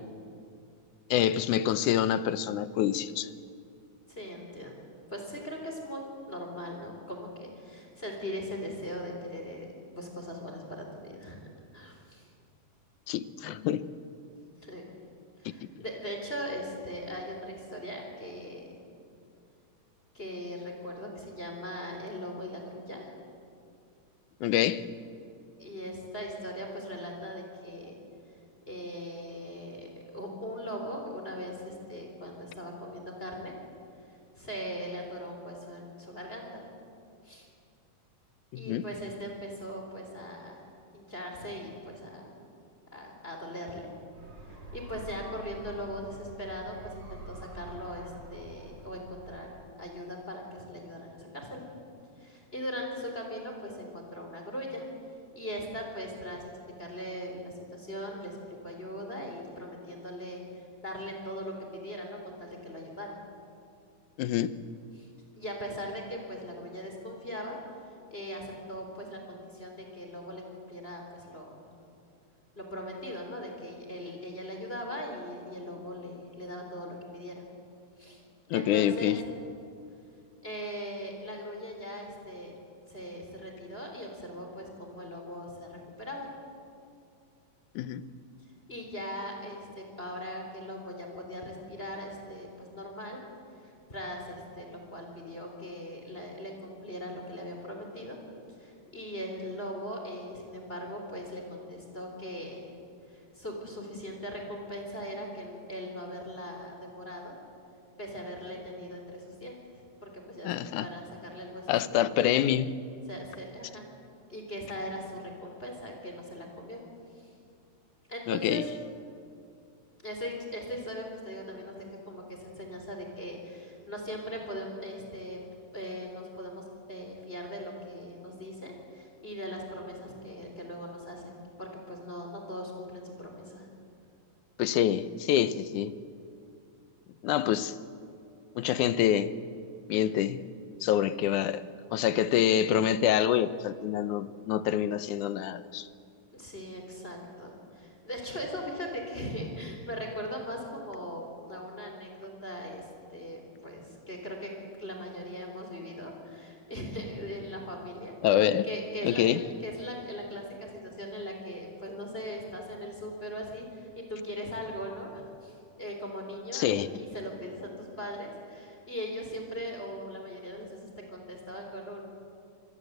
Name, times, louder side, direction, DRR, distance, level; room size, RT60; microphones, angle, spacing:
voice 1, 1.1-3.3 13.1-13.9 24.4-24.9 38.5-38.9 64.2-64.5 78.5-79.2 87.8-88.0 110.4-110.9 111.7-112.8 118.3-118.6 134.6-135.9 137.2-137.7 138.6-139.3 139.9-140.4 140.8-141.6 141.9-145.9 158.2-158.6 159.0-159.4 166.5-166.9, left 11 dB, 80° left, 14 dB, 2.3 m, -26 dB
voice 2, 4.1-4.8 5.1-11.4 11.7-12.3 14.6-14.8 15.4-18.8 20.1-23.1 25.6-28.0 28.7-33.6 34.4-36.7 37.2-37.5 38.5-40.6 40.9-42.4 42.9-43.9 44.5-51.6 52.2-54.8 55.3-56.5 56.8-60.4 60.8-63.2 65.0-65.1 65.3-67.6 68.1-71.6 72.6-77.4 78.0-78.2 78.5-79.2 80.4-82.5 82.9-86.3 88.7-93.2 93.6-98.2 98.6-102.6 103.1-107.3 108.0-109.6 110.0-112.1 113.1-113.9 114.3-116.8 117.2-117.3 118.1-118.7 120.0-125.4 125.7-133.7 146.3-158.1 158.6-170.8 171.1-172.1, equal, 20° left, 1 dB, 3.8 m, -40 dB
Disney's Big Thunder Mountain Railroad A, 44.1-49.4, right 2 dB, 60° right, 4.6 m, -46 dB
26.5 x 21.0 x 8.0 m, 2.4 s
omnidirectional pair, 3.5 m